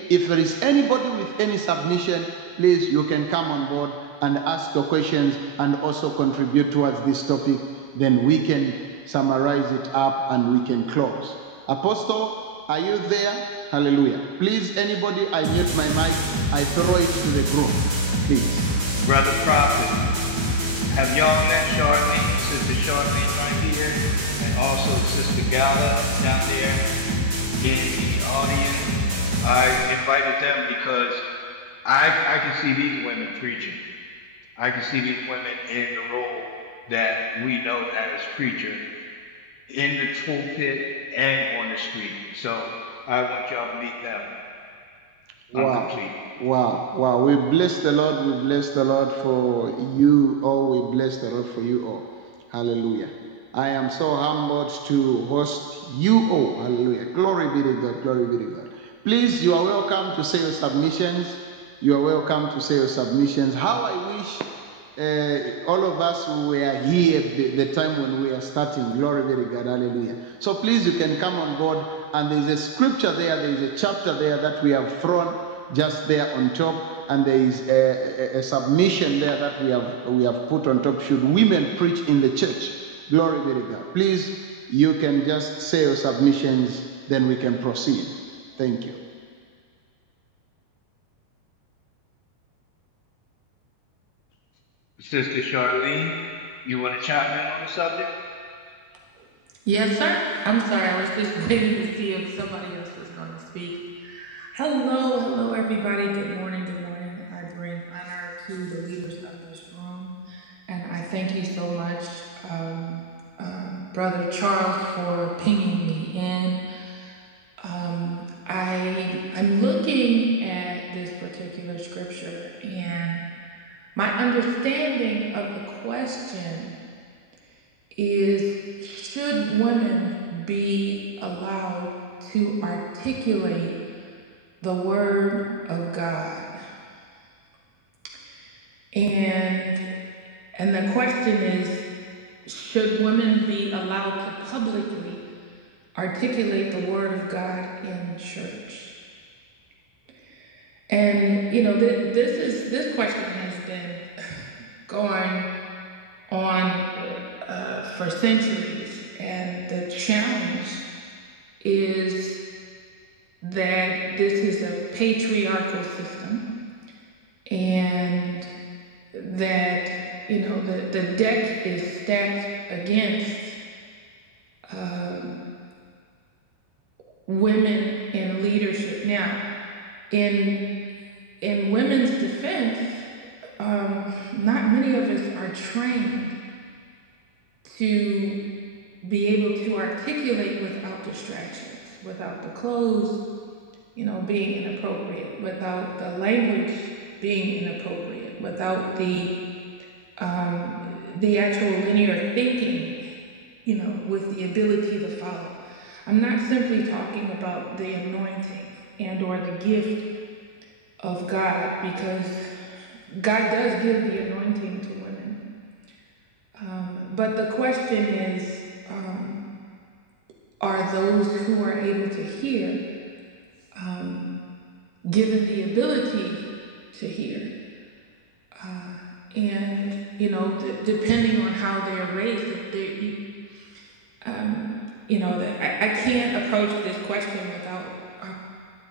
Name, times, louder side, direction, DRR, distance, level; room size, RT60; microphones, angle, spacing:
voice 1, 0.1-2.3 2.6-4.0 4.2-7.6 8.0-8.8 9.1-11.3 11.7-12.3 12.7-13.4 13.7-16.2 16.5-17.7 18.2-18.7 45.5-45.9 46.4-52.0 52.5-53.1 53.5-55.6 55.9-61.4 61.8-64.5 65.0-75.4 75.7-76.8 77.1-82.7 83.1-84.3 84.7-86.8 87.1-88.1 88.6-89.1, right 8 dB, 85° right, 5 dB, 2.0 m, -22 dB
sound 1, 15.4-29.8, right 1 dB, 40° right, 2.2 m, -24 dB
voice 2, 19.0-19.9 20.9-24.0 24.4-26.8 27.6-28.8 29.4-31.2 31.9-33.7 34.6-36.5 36.9-38.8 39.7-40.8 41.1-42.7 43.1-44.3 45.5-46.1 95.0-96.1 96.7-98.1, left 5 dB, 75° left, 2 dB, 1.9 m, -24 dB
voice 3, 99.7-103.7 104.0-113.0 113.4-117.1 117.6-123.2 124.0-126.7 128.0-131.9 132.2-133.7 134.6-135.4 135.7-136.7 138.2-138.5 138.9-139.9 140.5-141.8 142.5-145.2 146.0-148.9 150.4-150.5 150.9-154.5 154.9-155.5 156.3-160.8 161.6-162.4 163.4-166.4 167.5-168.6 169.1-170.0 170.3-173.6 174.7-175.4 177.3-179.4 180.1-180.6 181.4-183.0 183.4-186.3 187.7-188.5 189.0-191.8 192.0-193.2 194.0-196.9 197.2-199.3 200.2-203.1 203.7-208.7 209.0-209.9 211.0-215.4 216.5-218.6 218.9-219.4 220.6-222.8 223.8-224.3 225.0-226.4 226.9-227.5 228.6-229.1 229.3-233.1 233.6-233.8 234.2-234.7 235.1-237.9 238.2-238.3, right 4 dB, 70° right, -1 dB, 2.9 m, -25 dB
12.0 x 11.5 x 4.0 m, 2.1 s
omnidirectional pair, 4.4 m